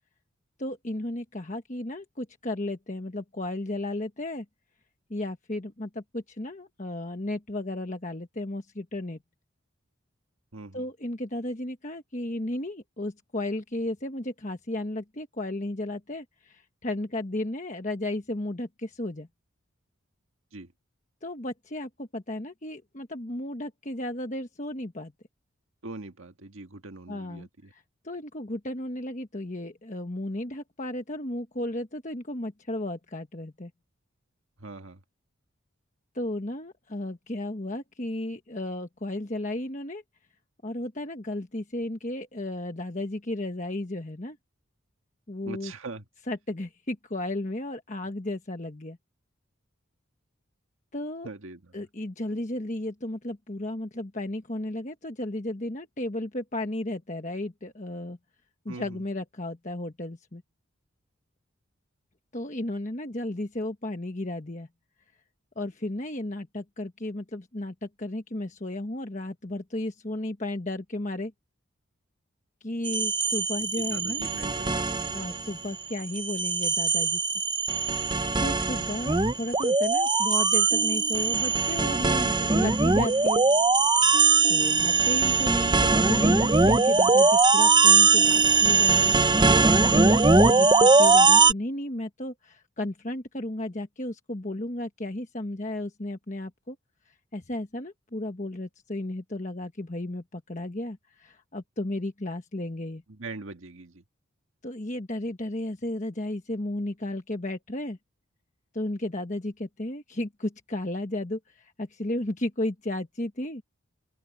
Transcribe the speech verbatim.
तो इन्होंने कहा कि ना कुछ कर लेते हैं, मतलब कॉइल जला लेते हैं या फिर मतलब कुछ ना अ, नेट वगैरह लगा लेते हैं, मॉस्किटो नेट। हुँ, तो हुँ। इनके दादाजी ने कहा कि नहीं नहीं, उस कॉइल की वजह से मुझे खांसी आने लगती है, कॉइल नहीं जलाते, ठंड का दिन है, रजाई से मुंह ढक के सो जा। जी। तो बच्चे आपको पता है ना कि मतलब मुंह ढक के ज्यादा देर सो नहीं पाते। सो नहीं पाते। जी, घुटन होने लग हाँ, जाती है। तो इनको घुटन होने लगी तो ये अ, मुंह नहीं ढक पा रहे थे और मुंह खोल रहे थे तो इनको मच्छर बहुत काट रहे थे। हाँ, हाँ। तो ना अ, क्या हुआ कि अ, कॉइल जलाई इन्होंने, और होता है ना गलती से इनके अ, दादाजी की रजाई जो है ना वो अच्छा। सट गई कॉइल में और आग जैसा लग गया। तो अरे अ, दादा! ये जल्दी-जल्दी ये तो मतलब पूरा मतलब पैनिक होने लगे, तो जल्दी-जल्दी ना टेबल पे पानी रहता है राइट, अ, हुँ, जग हुँ। में रखा होता है होटल्स में। तो इन्होंने ना जल्दी से वो पानी गिरा दिया और फिर ना ये नाटक करके मतलब नाटक कर रहे हैं कि मैं सोया हूँ, और रात भर तो ये सो नहीं पाए डर के मारे कि सुबह जो कि है ना, दादाजी पैनिक कर जाएँगे। हाँ, सुबह क्या ही बोलेंगे दादाजी को। तो सुबह थोड़ा-सा होता है ना, बहुत देर तक नहीं सोए हो बच्चे और नींद लग ही जाती है, तो लगते ही इनको नींद। तो एकदम से इनके दादाजी पूरा फ़ोन पे बात किए जा रहे हैं, मतलब एकदम पूरा गुस्सा किए जा रहे हैं कि नहीं, नहीं मैं तो कन्फ्रंट करूँगा जाके, उसको बोलूँगा क्या ही समझा है उसने अपने आप को। ऐसा-ऐसा ना पूरा बोल रहे थे, तो इन्हें तो लगा कि भई मैं पकड़ा गया, अब तो मेरी क्लास लेंगे ये। बैंड बजेगी, जी। तो ये डरे-डरे ऐसे रज़ाई से मुँह निकाल के बैठ रहे हैं। तो उनके दादाजी कहते हैं कि कुछ काला जादू, एक्चुअली उनकी कोई चाची थी,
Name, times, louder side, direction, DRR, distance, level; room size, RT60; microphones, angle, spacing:
voice 1, 0.6-4.4 5.1-9.2 10.7-19.3 21.2-25.1 27.1-33.7 36.1-40.0 40.6-44.4 45.3-45.7 46.3-49.0 50.9-51.3 51.7-58.2 58.6-60.4 62.3-64.7 65.6-71.3 72.6-74.3 75.1-77.2 78.4-83.4 84.5-96.8 97.0-103.0 104.6-108.0 108.7-113.6, left 1 dB, 35° left, 1.3 m, -34 dB
voice 2, 10.5-10.9 20.5-20.7 25.8-27.7 34.6-35.0 45.5-46.1 51.2-51.7 58.7-59.0 73.8-75.1 103.1-104.0, right 3 dB, 75° right, 1.6 m, -42 dB
sound 1, 72.8-75.6 75.9-91.5, right 4 dB, 20° right, 0.7 m, -21 dB
open air
head